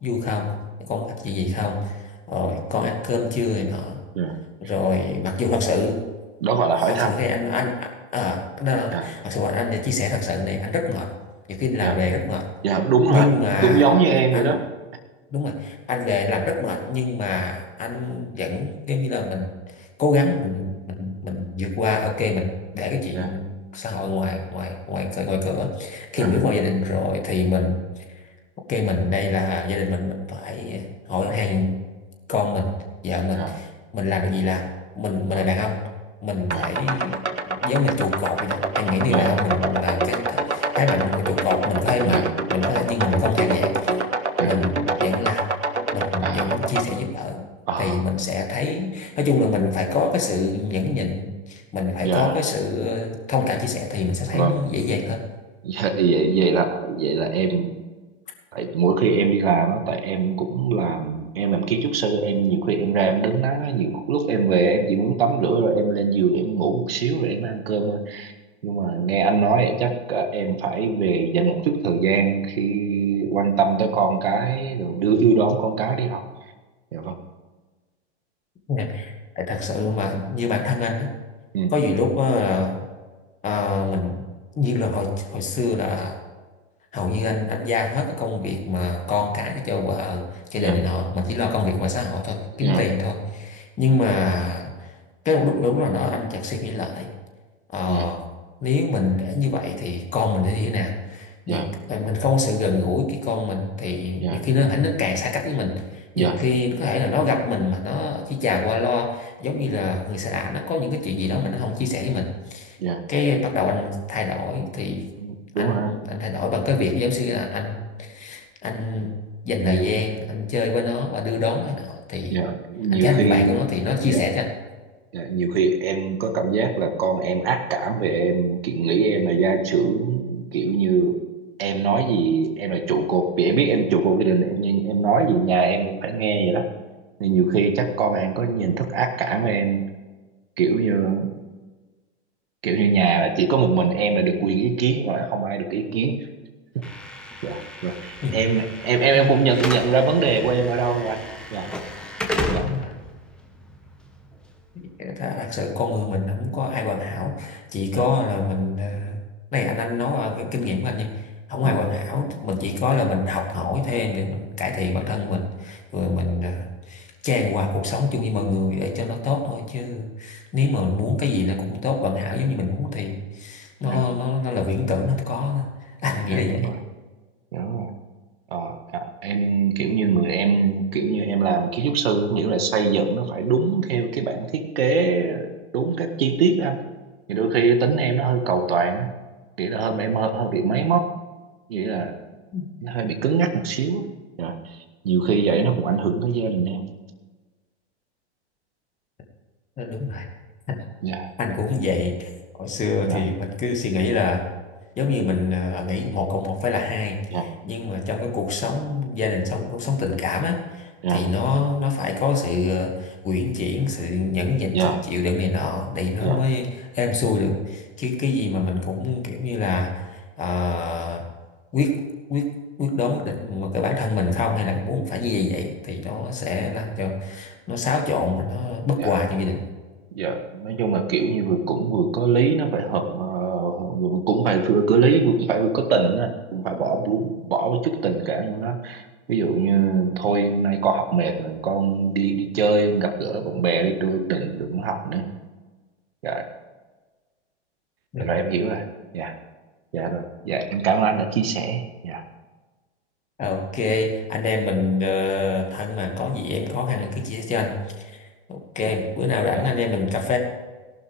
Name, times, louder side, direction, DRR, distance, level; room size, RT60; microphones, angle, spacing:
voice 1, 0.0-4.0 4.6-6.0 6.8-11.1 11.5-12.5 13.1-13.8 14.3-14.6 15.3-27.8 28.7-31.8 32.3-32.7 33.0-34.7 35.0-35.8 36.2-42.2 42.5-44.0 44.4-45.5 45.9-47.4 47.8-55.2 78.7-81.1 81.7-82.8 83.4-84.2 84.6-86.2 86.9-94.9 95.2-97.1 97.7-98.2 98.6-112.8 113.1-115.1 115.6-119.2 119.4-122.4 122.9-124.5 148.2-148.4 149.1-149.3 152.6-152.9 154.8-159.2 159.5-176.7 192.5-192.7 199.8-200.3 200.7-200.8 201.4-202.3 202.6-204.5 205.0-221.2 221.7-222.0 222.3-222.5 222.8-229.6 248.1-248.3 253.4-260.4, left 4 dB, 20° left, 4 dB, 2.2 m, -25 dB
voice 2, 6.4-7.2 8.9-9.1 11.8-12.0 12.6-13.3 13.6-14.6 23.1-23.3 26.2-26.4 33.4-33.6 35.3-35.4 36.5-36.7 39.1-39.4 42.0-42.3 44.4-44.6 46.2-46.5 47.7-48.0 52.0-52.4 54.3-54.6 55.6-57.8 58.5-68.3 68.6-76.2 76.9-77.2 81.5-81.7 90.6-90.8 92.6-92.8 97.9-98.1 101.5-101.7 104.2-104.4 106.2-106.4 112.8-113.0 115.2-115.9 119.0-119.1 119.6-119.9 122.3-123.6 124.0-124.2 125.1-131.2 131.6-136.6 137.2-139.8 140.6-141.3 142.6-146.2 146.8-146.9 147.4-151.2 151.5-151.7 152.5-152.7 157.9-158.0 161.6-161.8 173.9-174.1 176.3-176.7 177.5-177.9 178.5-186.8 187.3-189.1 189.6-191.0 191.7-192.1 192.8-194.1 194.4-194.8 195.0-196.8 201.0-201.3 203.0-203.2 207.3-207.5 211.0-211.3 214.7-215.0 216.2-216.4 229.0-229.2 230.1-245.2 246.2-246.5 248.2-248.8 249.1-249.4 249.9-252.2 258.8-258.9 259.5-259.7, right 5 dB, 60° right, 8 dB, 1.7 m, -22 dB
sound 1, 36.5-46.8, right 3 dB, 85° right, 1.3 m, -25 dB
Slam / Alarm, 146.8-154.9, left 1 dB, 5° left, 1.4 m, -32 dB
18.0 x 11.5 x 3.6 m, 1.3 s
figure-of-eight pair, 100°, 34 cm